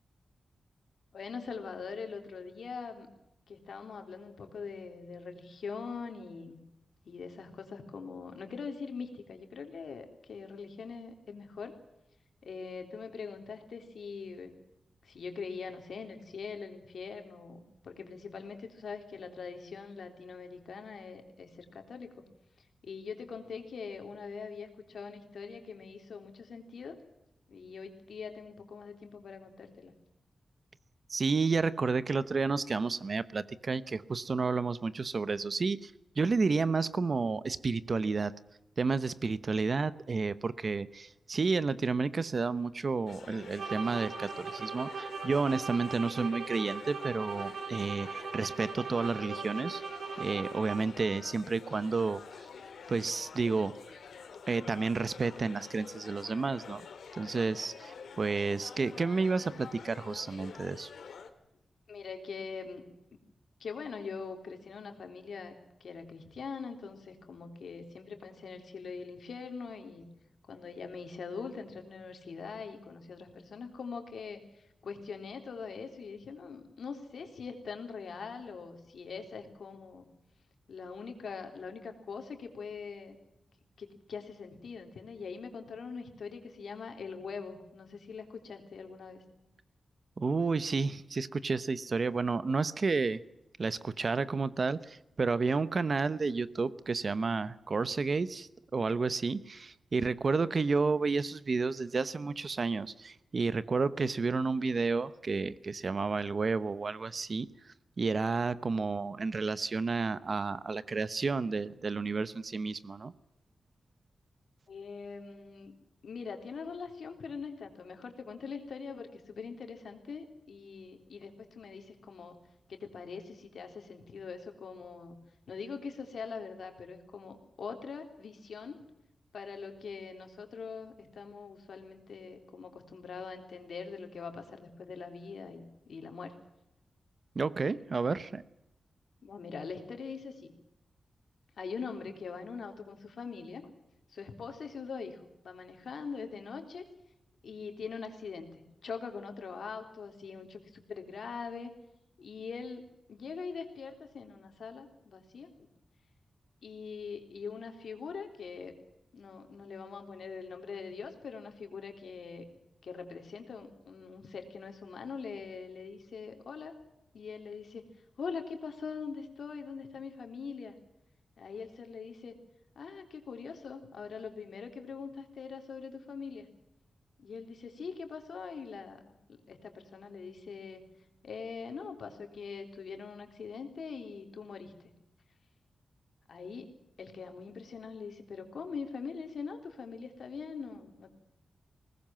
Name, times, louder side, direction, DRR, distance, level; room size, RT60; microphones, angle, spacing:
voice 1, 1.1-3.1 3.5-6.6 7.1-11.8 12.4-14.5 15.0-22.2 22.6-27.0 27.5-29.9 61.9-62.8 63.1-63.2 63.6-65.5 65.8-70.1 70.5-80.1 80.7-83.2 83.8-89.2 114.7-115.8 116.0-122.4 122.7-125.2 125.5-128.8 129.3-136.3 139.2-140.5 141.6-143.7 144.1-146.9 147.4-151.7 152.2-152.8 153.1-155.7 156.6-158.8 159.1-162.5 162.8-166.7 167.1-167.8 168.2-170.8 171.4-172.4 172.8-176.5 177.2-180.8 181.2-184.7 186.3-186.7 187.0-191.1, left 5 dB, 70° left, 5 dB, 3.7 m, -43 dB
voice 2, 31.1-35.9 36.2-38.3 38.8-49.8 50.2-52.2 52.9-53.7 54.5-56.9 57.1-60.9 90.2-93.2 93.6-113.1 137.3-138.4, right 4 dB, 40° right, 15 dB, 0.9 m, -31 dB
sound 1, 43.1-61.3, left 6 dB, 90° left, 2.2 m, -48 dB
sound 2, 43.5-51.1, right 5 dB, 70° right, 3.8 m, -40 dB
21.5 x 19.5 x 7.5 m, 0.86 s
wide cardioid pair, 160°, 0 cm